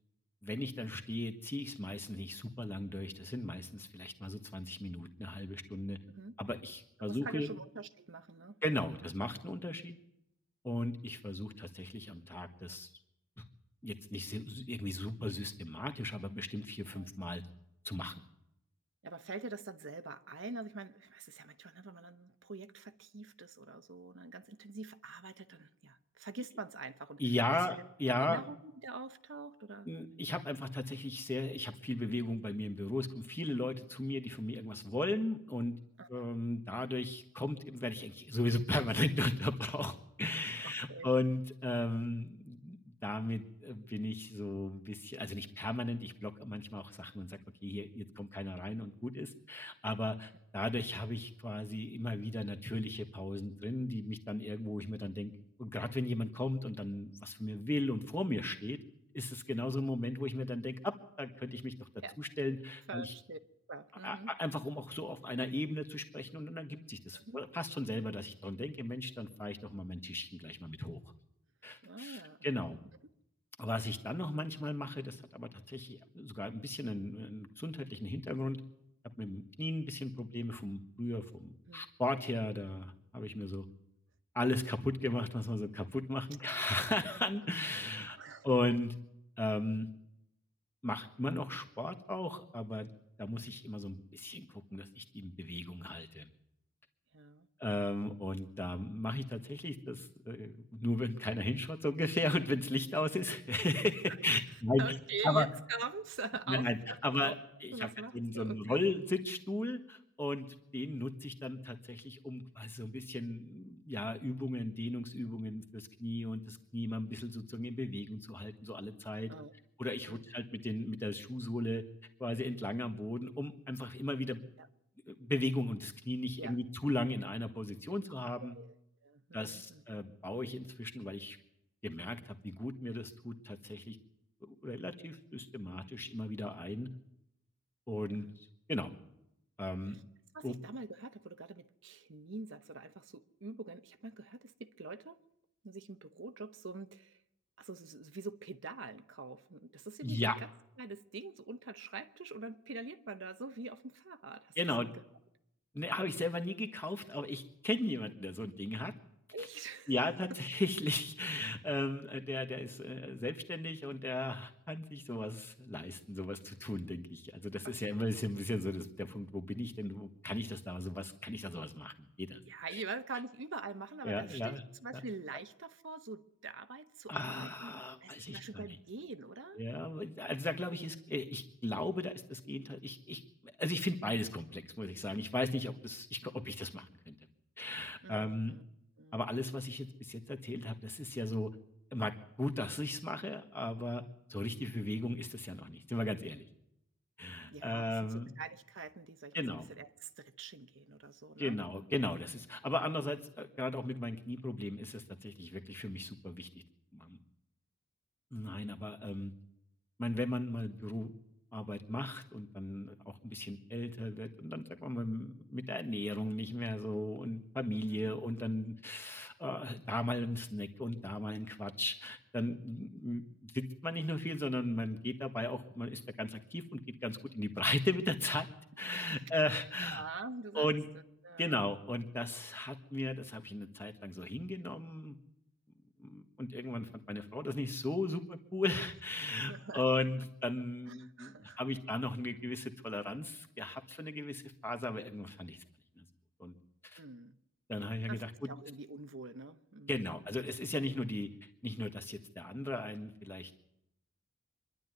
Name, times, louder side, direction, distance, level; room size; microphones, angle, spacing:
voice 1, 0.4-6.0 6.4-7.5 8.6-9.9 10.6-12.9 13.4-13.5 13.8-17.4 17.8-18.2 27.2-28.4 29.8-35.7 36.1-55.3 55.6-58.8 59.1-61.9 62.2-63.1 64.0-71.0 71.6-72.8 73.6-78.6 79.2-83.6 84.3-88.2 88.4-88.9 89.4-89.9 90.8-92.9 93.2-94.5 94.7-96.3 97.6-105.0 105.2-105.5 106.5-107.3 107.6-119.3 119.8-121.8 122.2-124.4 125.1-128.5 129.3-131.4 131.8-134.0 134.4-136.9 137.9-138.9 139.6-140.0 140.4-140.5 150.0-150.3 154.6-154.9 155.7-158.9 159.4-159.5 159.9-172.4 172.7-172.8 174.0-174.6 174.9-175.0 177.1-178.6 179.5-187.2 187.6-188.5 189.1-191.5 191.9-192.1 192.4-194.0 194.3-196.4 197.2-198.3 199.3-199.7 201.4-206.5 206.9-207.2 208.3-209.3 210.0-211.1 211.5-228.5 228.8-230.0 230.5-230.8 231.4-235.2 236.0-245.6 246.0-246.1 246.4-246.6 246.8-247.0 247.7-248.5 249.9-251.3 251.6-253.6, left 1 dB, 10° left, 1.4 m, -37 dB
voice 2, 7.0-9.1 16.9-17.1 19.0-27.2 28.1-29.9 36.0-36.3 40.6-41.1 62.0-62.1 62.9-63.4 63.7-64.3 67.1-67.4 71.8-72.4 72.7-72.8 81.7-81.9 87.4-87.6 88.0-88.5 97.1-97.5 104.8-107.4 107.7-108.5 119.3-119.5 120.1-120.2 124.6-124.7 126.4-126.5 128.4-128.7 129.0-129.8 138.1-138.3 140.3-145.2 145.6-147.2 147.6-150.3 150.8-154.5 154.8-154.9 159.3-159.9 167.6-167.9 172.5-177.7 178.0-179.6 186.2-186.5 188.0-188.6 189.0-189.2 197.4-198.1 198.4-201.8 217.9-218.2 228.9-229.1 229.9-230.7 231.2-231.6 239.5-239.8 240.9-241.7 247.0-247.4 248.1-250.1, right 3 dB, 60° right, 0.9 m, -45 dB
25.0 x 11.5 x 9.4 m
head